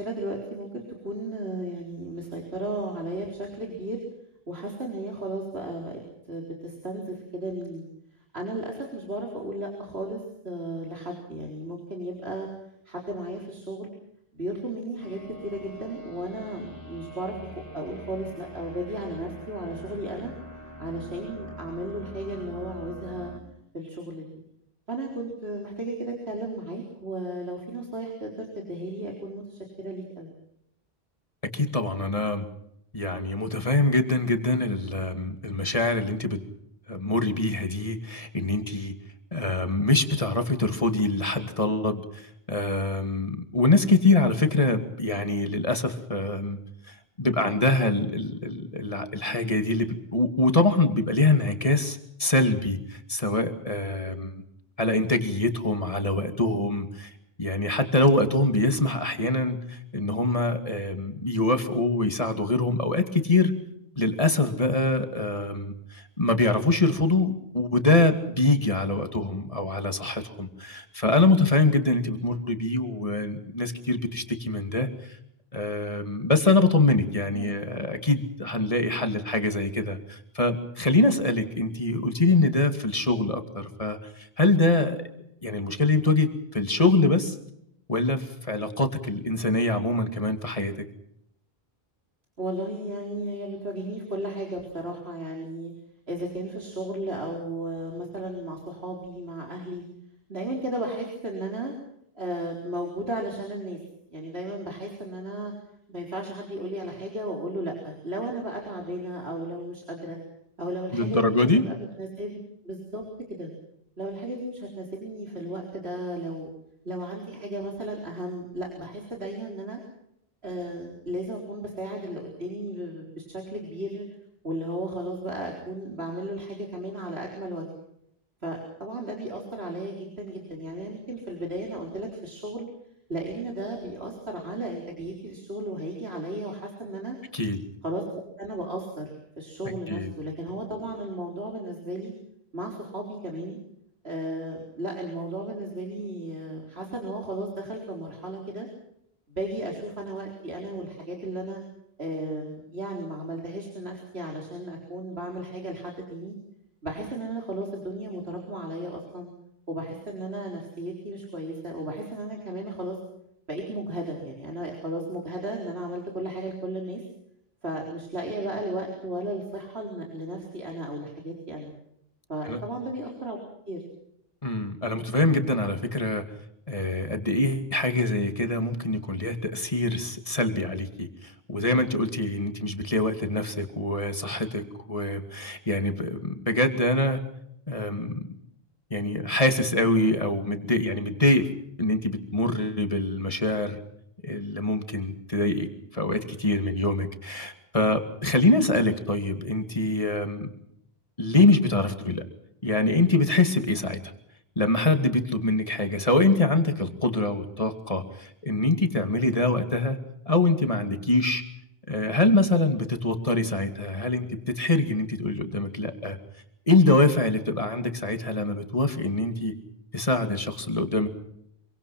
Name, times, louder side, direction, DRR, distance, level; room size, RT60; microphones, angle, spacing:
voice 1, 0.0-4.0 4.5-6.0 6.3-7.8 8.3-12.5 12.8-13.9 14.3-20.3 20.6-23.3 23.7-24.3 24.9-30.3 53.9-54.3 77.3-77.6 92.4-95.7 96.1-99.8 100.3-101.7 102.2-103.8 104.1-105.5 105.9-110.2 110.6-112.4 112.6-113.0 113.3-113.5 114.0-116.5 116.8-119.8 120.4-124.1 124.4-127.7 128.4-132.7 133.1-137.2 137.8-142.1 142.5-143.6 144.0-148.7 149.3-151.6 152.0-156.4 156.8-159.3 159.7-163.0 163.5-167.0 167.6-171.7 172.3-173.4 173.7-173.8, right 1 dB, 80° right, -1 dB, 4.6 m, -34 dB
sound 1, 15.0-23.4, equal, 15° left, 5.4 m, -43 dB
voice 2, 31.5-32.5 32.9-36.4 36.9-38.9 39.3-46.6 47.2-54.3 54.8-57.1 57.4-63.5 64.0-75.1 75.5-85.0 85.4-87.4 87.9-90.7 110.9-111.6 137.3-137.6 139.9-140.1 172.5-172.6 174.4-176.2 176.7-181.1 181.5-187.2 187.7-188.2 188.9-191.5 191.8-193.8 194.2-195.7 195.9-200.5 201.2-202.2 202.6-204.0 204.6-210.0 210.3-211.4 211.9-214.3 214.5-216.2 216.7-219.5 219.9-221.1, left 2 dB, 35° left, 7 dB, 2.5 m, -24 dB
26.5 x 24.0 x 5.9 m, 0.75 s
omnidirectional pair, 1.0 m